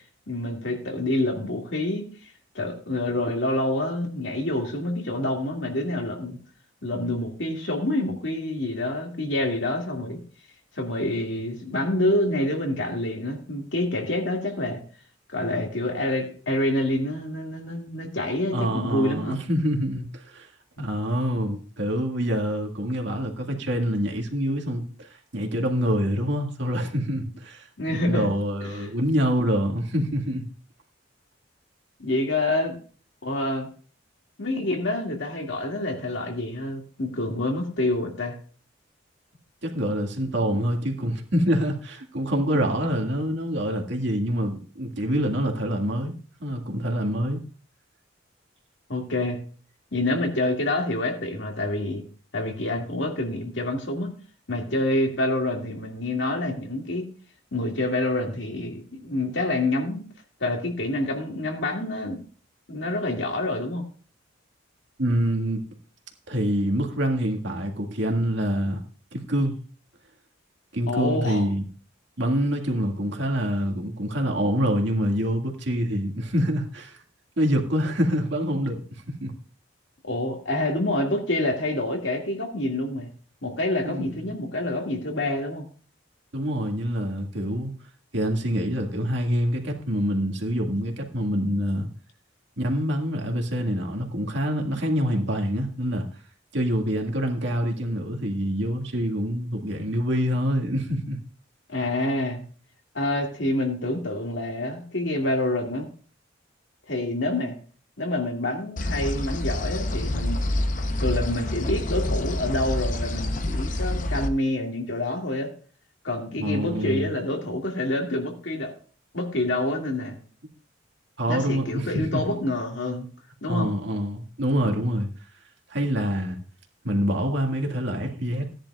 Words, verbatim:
Mình phải tự đi lượm vũ khí, tự ờ, rồi lâu lâu á nhảy dù xuống mấy cái chỗ đông á, mà đứa nào lượm lượm được một cái súng hay một cái gì đó, cái dao gì đó, xong rồi xong rồi bắn đứa ngay đứa bên cạnh liền á. Cái cảm giác đó chắc là gọi là kiểu adre- adrenaline nó nó nó, nó nó chảy á, Ờ, chắc cũng vui lắm. ờ. Ờ, kiểu bây giờ cũng nghe bảo là có cái trend là nhảy xuống dưới xong nhảy chỗ đông người rồi đúng không? Xong rồi đồ ờ, quýnh nhau rồi. Vậy cơ. Ủa, mấy cái game đó người ta hay gọi nó là thể loại gì ha? Cường mới mất tiêu rồi ta. Chắc gọi là sinh tồn thôi chứ cũng cũng không có rõ là nó nó gọi là cái gì, nhưng mà chỉ biết là nó là thể loại mới, nó là cũng thể loại mới. Ok, vì nếu mà chơi cái đó thì quá tiện rồi, tại vì tại vì Kỳ Anh cũng có kinh nghiệm chơi bắn súng á. Mà chơi Valorant thì mình nghe nói là những cái người chơi Valorant thì ừ, chắc là ngắm, là cái kỹ năng ngắm ngắm bắn nó nó rất là giỏi rồi đúng không? Ừm, thì mức rank hiện tại của Kỳ Anh là kim cương. Kim cương Ồ, thì bắn nói chung là cũng khá là cũng, cũng khá là ổn rồi, nhưng mà vô pê u bê giê thì nó giật quá bắn không được. ồ, à đúng rồi, bút là thay đổi cả cái góc nhìn luôn mà. Một cái là góc nhìn thứ nhất, một cái là góc nhìn thứ ba đúng không? Đúng rồi, như là kiểu thì anh suy nghĩ là kiểu hai game, cái cách mà mình sử dụng, cái cách mà mình ờ, nhắm bắn rồi a bê xê này nọ nó cũng khá nó khác nhau hoàn toàn á, nên là cho dù thì anh có rank cao đi chăng nữa thì vô pê u bê giê cũng thuộc dạng newbie thôi. À, à thì mình tưởng tượng là cái game Valorant á, thì nếu mà nếu mà mình bắn hay bắn giỏi á, thì mình thường là mình chỉ biết đối thủ ở đâu rồi, và mình chỉ có canh me ở những chỗ đó thôi á. Còn cái Ờ, game pê u bê giê á là đối thủ có thể đến từ bất kỳ đâu, bất kỳ đâu á, nên là nó khó sẽ đúng kiểu có không? yếu tố bất ngờ hơn đúng Ờ, không? ờ, đúng rồi đúng rồi. Hay là mình bỏ qua mấy cái thể loại ép pê ét,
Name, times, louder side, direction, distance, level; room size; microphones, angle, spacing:
voice 1, 0.3-6.4 6.8-10.2 10.8-14.8 15.3-19.4 20.8-20.9 27.8-28.3 28.6-28.9 32.0-32.8 33.2-33.7 34.4-38.4 48.9-49.4 49.9-52.0 52.3-54.1 54.5-57.1 57.5-60.0 60.4-62.2 62.7-63.8 70.9-71.5 80.0-83.1 83.4-85.7 101.7-102.4 102.9-105.9 106.9-107.5 108.0-110.4 111.0-115.5 116.0-118.7 119.1-120.2 121.3-123.1 123.4-123.7, left 1 dB, 70° left, 2.2 m, -27 dB
voice 2, 18.5-20.5 20.8-27.7 27.9-30.5 39.6-46.1 46.4-47.4 65.0-65.7 66.3-68.8 69.1-69.6 70.7-71.6 72.2-77.0 77.4-78.8 79.2-79.3 83.8-84.4 86.3-87.7 88.1-91.9 92.6-96.1 96.5-101.2 116.4-117.1 121.2-122.4 123.5-125.1 125.7-126.4 126.8-128.4, equal, 65° right, 2.0 m, -26 dB
sound 1, 108.8-114.3, left 1 dB, 40° left, 0.8 m, -27 dB
17.0 x 10.5 x 2.4 m
head